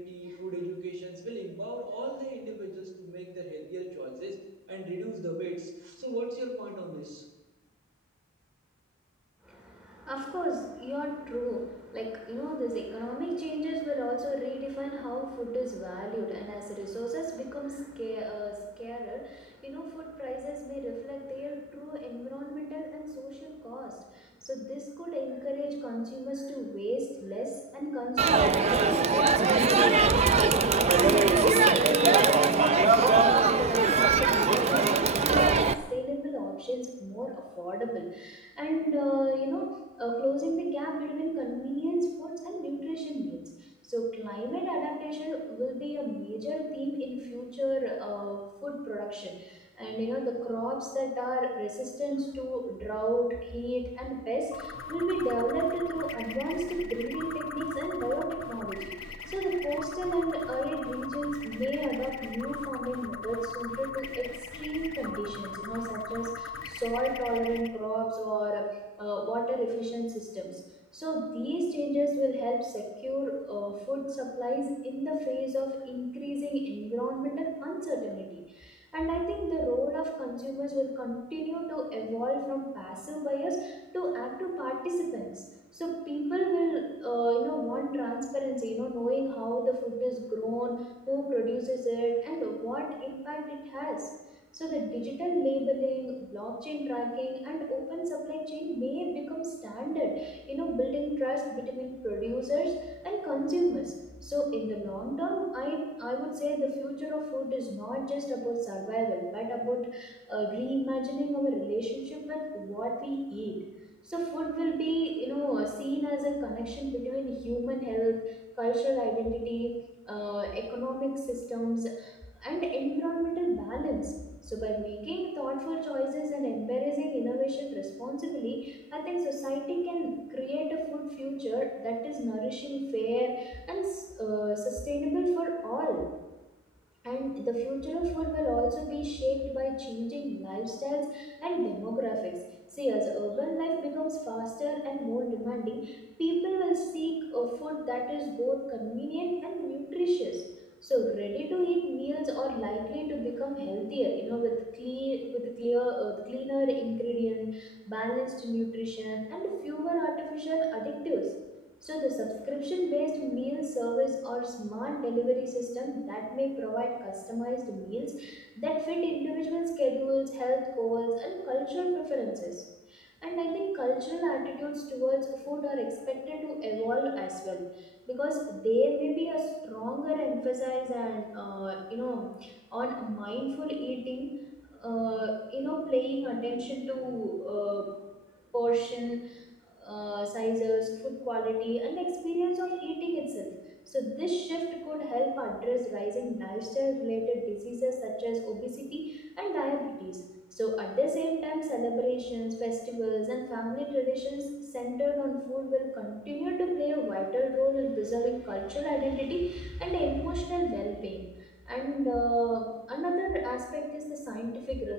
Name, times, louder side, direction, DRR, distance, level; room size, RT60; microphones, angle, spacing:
voice 1, 0.0-4.3 4.7-7.2, right 2 dB, 70° right, 4 dB, 3.5 m, -37 dB
voice 2, 9.4-39.7 40.0-43.4 43.9-58.9 59.3-64.3 64.5-68.7 69.0-70.6 70.9-85.4 85.7-90.8 91.1-94.0 94.5-103.9 104.2-113.6 114.0-119.7 120.1-124.1 124.5-136.0 137.0-142.3 142.8-150.4 150.8-161.3 161.8-172.6 172.9-184.3 184.7-187.9 188.5-189.4 189.7-193.5 193.9-200.2 200.5-204.4 204.7-214.9, equal, 5° right, 1 dB, 3.3 m, -32 dB
Crowd, 28.2-35.7, right 4 dB, 30° right, 0.6 m, -22 dB
sound 1, 54.5-67.7, left 5 dB, 70° left, 1.1 m, -40 dB
14.5 x 13.5 x 7.1 m, 1.1 s
head